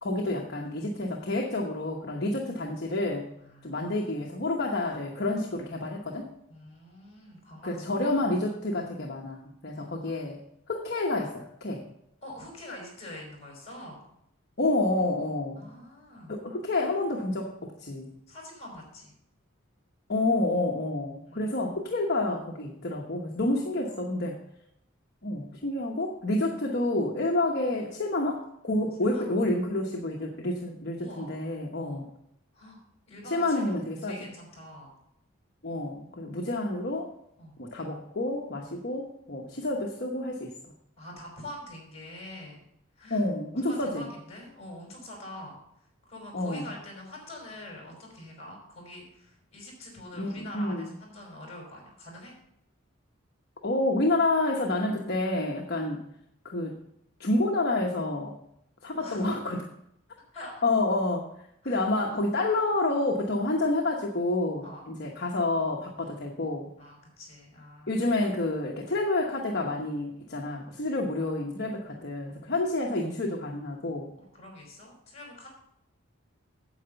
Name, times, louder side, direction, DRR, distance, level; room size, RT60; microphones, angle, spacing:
voice 1, 0.0-3.3 3.6-6.3 7.6-10.4 10.7-11.8 14.6-15.7 16.3-18.1 20.1-24.4 25.2-32.1 33.3-34.2 35.6-37.1 37.6-40.5 43.1-44.1 46.3-46.7 50.2-50.9 53.6-56.0 56.4-56.8 57.2-58.3 58.8-59.7 60.6-61.3 61.6-66.7 67.9-74.1, left 2 dB, 50° left, 0 dB, 1.1 m, -29 dB
voice 2, 3.4-3.8 6.5-8.3 9.7-10.3 12.2-14.0 15.5-16.4 18.3-19.1 21.3-21.5 23.4-24.1 29.0-29.5 31.0-31.4 31.8-32.1 32.5-32.8 33.1-34.9 37.4-37.6 41.0-42.6 43.0-43.3 43.6-45.6 46.1-52.4 55.7-55.9 59.0-59.3 60.3-60.6 61.6-61.8 64.6-64.9 66.8-68.2 74.2-75.5, left 1 dB, 30° left, -1 dB, 4.8 m, -45 dB
9.3 x 7.9 x 5.6 m, 0.76 s
head